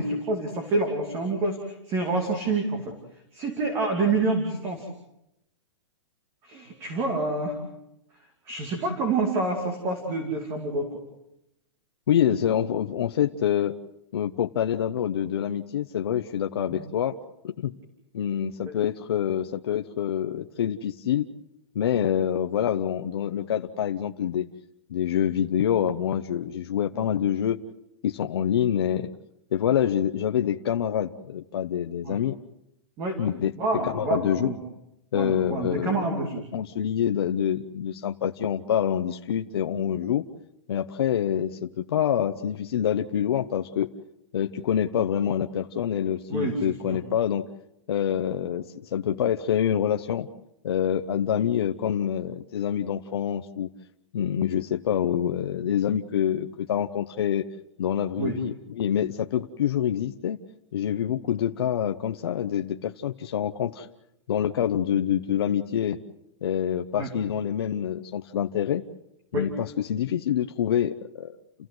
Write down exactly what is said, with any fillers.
sucrose et ça fait la relation amoureuse. C'est une relation chimique en fait. Si tu es à des millions de distance, tu vois, euh, je sais pas comment ça, ça se passe d'être amoureux, quoi. Oui, c'est- en, en fait, euh, pour parler d'abord de, de l'amitié, c'est vrai, je suis d'accord avec toi. Hum, Ça peut être, euh, ça peut être euh, très difficile, mais euh, voilà, dans, dans le cadre, par exemple, des, des jeux vidéo, euh, moi, je- j'ai joué à pas mal de jeux qui sont en ligne et, et voilà, j'ai- j'avais des camarades, euh, pas des, des amis, Oui. des, des Ah, camarades de jeu. voilà. Voilà, Euh, voilà, des euh, camarades de jeu. on se lie de, de, de sympathie, on parle, on discute et on joue. Mais après, ça peut pas, c'est difficile d'aller plus loin parce que euh, tu connais pas vraiment la personne, elle aussi ne Oui, te c'est sûr. connaît pas. Donc, euh, c- ça ne peut pas être une relation euh, d'amis euh, comme euh, tes amis d'enfance ou, hum, je sais pas, ou euh, des amis que, que tu as rencontrés dans la vraie Oui. vie. Oui, mais ça peut toujours exister. J'ai vu beaucoup de cas comme ça, des, des personnes qui se rencontrent dans le cadre de, de, de l'amitié euh, parce qu'ils ont Ouais. les mêmes centres d'intérêt, Oui. hum, parce que c'est difficile de trouver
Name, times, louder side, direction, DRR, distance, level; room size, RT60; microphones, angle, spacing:
voice 1, 0.0-2.9 3.3-4.9 6.4-7.6 8.5-11.0 16.7-16.8 18.6-18.7 26.9-27.1 32.0-32.2 33.0-33.2 33.6-34.6 35.1-36.4 46.3-47.0 58.2-58.4 67.0-67.1 69.3-69.5, right 3 dB, 15° right, 3 dB, 2.7 m, -28 dB
voice 2, 12.1-13.7 14.1-17.2 17.4-17.7 18.1-21.3 21.7-24.5 24.9-27.6 28.0-29.1 29.5-32.3 33.2-33.5 33.8-34.5 35.1-36.1 36.5-40.2 40.7-43.9 44.3-47.4 47.9-50.3 50.6-53.7 54.1-57.5 57.8-60.4 60.7-63.9 64.3-66.0 66.4-68.8 69.3-71.4, left 9 dB, 55° left, 5 dB, 1.0 m, -26 dB
30.0 x 15.0 x 7.9 m, 0.83 s
hypercardioid pair, 180°, 15 cm